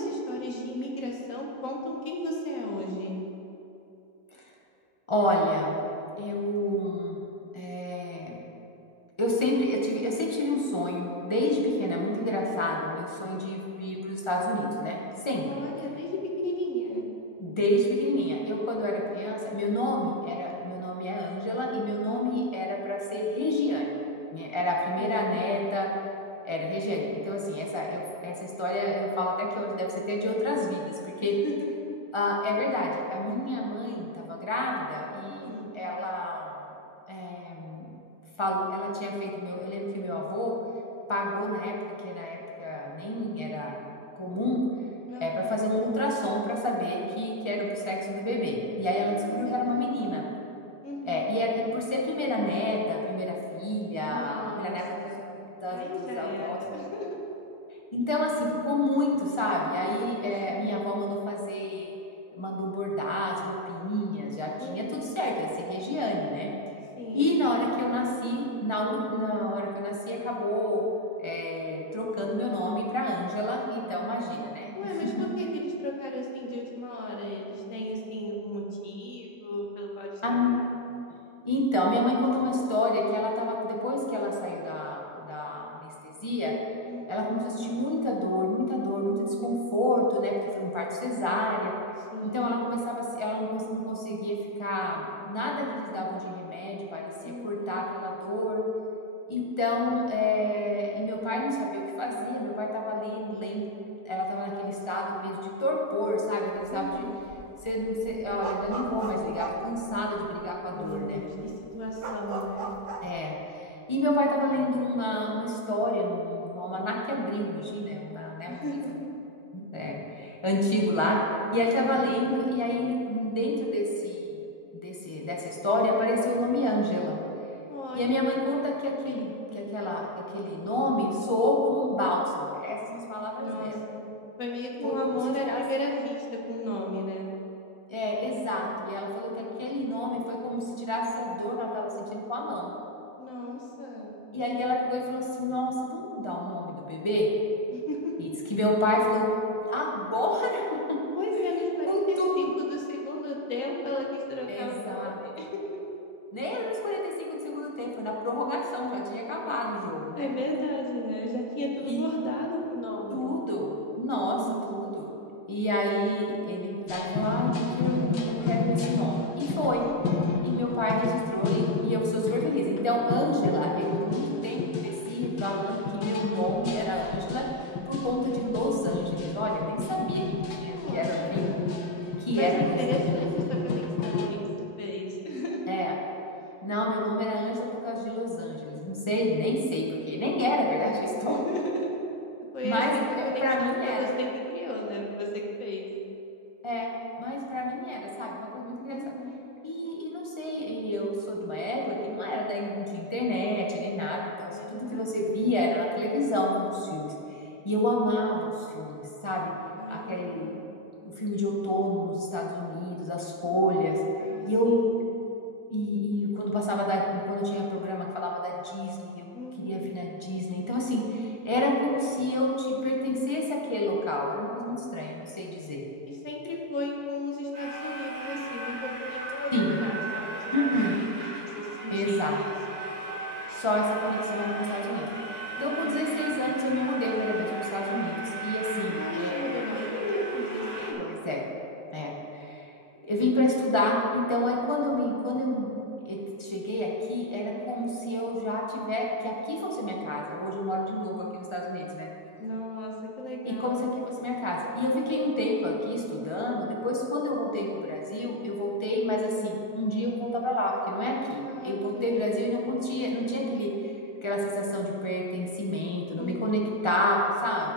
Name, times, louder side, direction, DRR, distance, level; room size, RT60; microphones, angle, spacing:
voice 1, 0.0-3.2 11.6-12.4 15.4-17.1 22.1-22.4 25.0-25.7 31.2-31.5 35.3-35.7 45.1-45.6 48.9-50.2 50.8-51.3 54.1-55.2 55.7-57.2 60.5-60.8 64.6-65.1 67.0-67.3 74.7-80.2 80.5-80.7 86.9-87.3 92.1-92.6 97.2-97.8 104.3-105.2 106.7-107.2 110.7-112.7 118.5-118.9 121.9-122.2 127.7-128.4 133.4-134.0 134.4-137.3 143.2-144.2 147.7-148.1 151.2-155.8 160.1-163.3 164.3-165.0 169.8-170.3 174.1-174.6 180.7-181.7 182.3-185.6 191.3-191.9 192.5-195.9 198.9-199.4 204.5-205.6 209.8-210.6 214.2-215.0 219.3-219.9 226.1-231.1 231.4-232.9 235.6-236.0 238.9-241.1 247.5-247.9 252.4-253.9 261.3-262.3 266.2-266.8, left 1 dB, 55° left, 0 dB, 1.4 m, -34 dB
voice 2, 5.1-5.8 6.2-7.2 7.5-8.4 9.2-15.0 15.2-15.6 17.4-24.0 24.3-25.9 26.4-30.9 31.2-31.3 32.1-36.5 37.1-37.9 38.4-40.5 41.1-41.8 42.0-43.8 44.2-44.6 45.2-50.3 51.0-54.8 55.6-56.6 57.9-61.9 62.3-66.5 67.1-70.8 71.2-74.7 80.2-80.5 81.4-86.5 87.1-91.7 92.2-98.6 99.3-103.7 104.0-107.0 107.6-111.2 113.0-118.6 119.5-124.4 124.7-127.2 127.9-133.8 134.8-135.6 137.9-142.7 144.3-147.3 148.2-149.3 149.6-151.0 151.9-152.5 154.5-155.2 156.3-160.3 161.8-162.0 163.1-165.1 165.5-169.8 170.4-177.5 177.9-180.2 180.5-181.5 182.2-182.9 185.7-185.9 186.6-191.4 192.6-194.1 196.6-199.0 199.6-207.1 207.6-209.5 209.9-210.6 211.0-214.0 214.4-214.9 215.7-219.3 219.6-225.8 229.5-229.8 230.5-231.0 231.9-232.4 233.5-239.6 241.0-241.4 241.9-242.7 243.0-252.1 253.4-263.9 264.2-267.7, left 1 dB, 25° left, -1 dB, 0.7 m, -29 dB
sound 1, 106.6-106.9 107.2-110.4 110.9-111.0 111.2-113.1, right 3 dB, 60° right, 0.9 m, -36 dB
sound 2, 166.9-172.5 172.8-172.9 173.1-184.3, left 4 dB, 80° left, 1.3 m, -31 dB
sound 3, 227.5-240.9, right 3 dB, 25° right, 1.2 m, -36 dB
13.5 x 4.9 x 3.9 m, 2.9 s
omnidirectional pair, 1.8 m